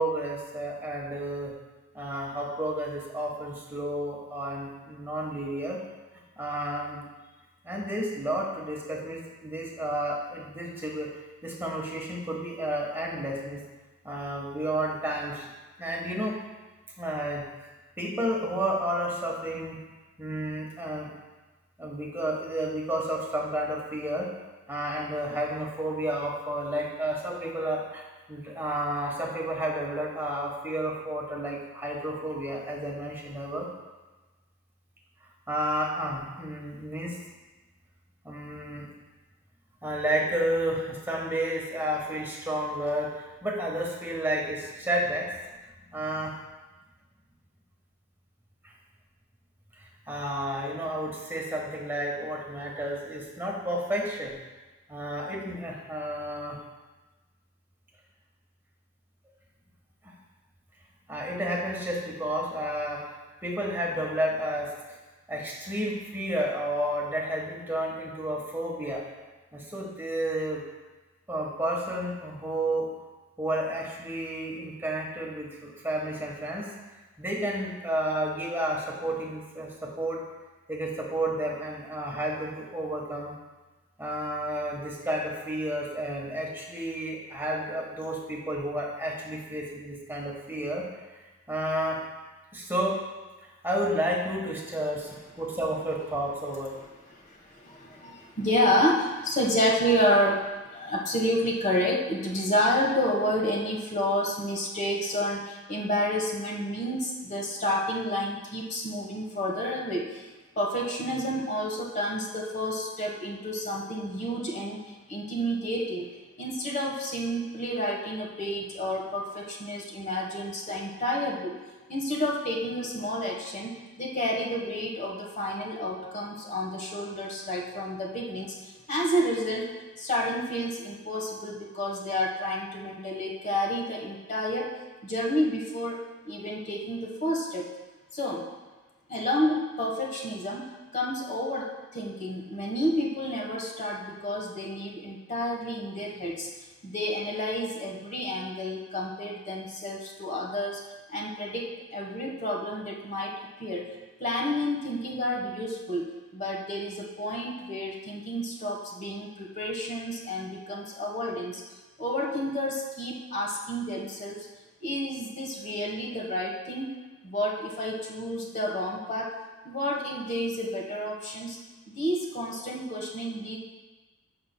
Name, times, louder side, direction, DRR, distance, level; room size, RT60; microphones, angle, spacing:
voice 1, 0.0-1.5 1.9-5.8 6.4-7.1 7.6-11.1 11.4-13.6 14.0-15.5 15.8-16.4 17.0-17.5 18.0-19.8 20.2-21.1 21.8-24.3 24.7-33.7 35.5-37.2 38.2-38.9 39.8-45.3 45.9-46.3 50.1-54.4 54.9-56.6 60.0-60.1 61.1-63.0 63.4-64.7 65.3-69.0 69.5-70.6 71.3-72.9 73.4-76.7 77.2-80.2 80.7-83.3 84.0-90.9 91.5-92.0 92.5-93.0 93.4-95.1 95.4-96.7, right 1 dB, 10° right, -2 dB, 1.2 m, -31 dB
voice 2, 97.2-110.3 110.6-114.8 115.1-116.1 116.4-121.5 121.9-123.7 124.0-128.5 128.9-129.7 130.0-134.7 135.0-137.6 138.1-138.4 139.1-140.6 140.9-141.7 141.9-146.5 146.8-150.8 151.1-151.6 151.9-153.3 153.6-153.8 154.2-156.1 156.3-161.6 162.0-164.4 164.8-166.9 167.2-169.3 169.6-171.6 171.9-173.6, equal, 40° left, -1 dB, 1.3 m, -30 dB
14.5 x 5.8 x 2.2 m, 1.2 s
head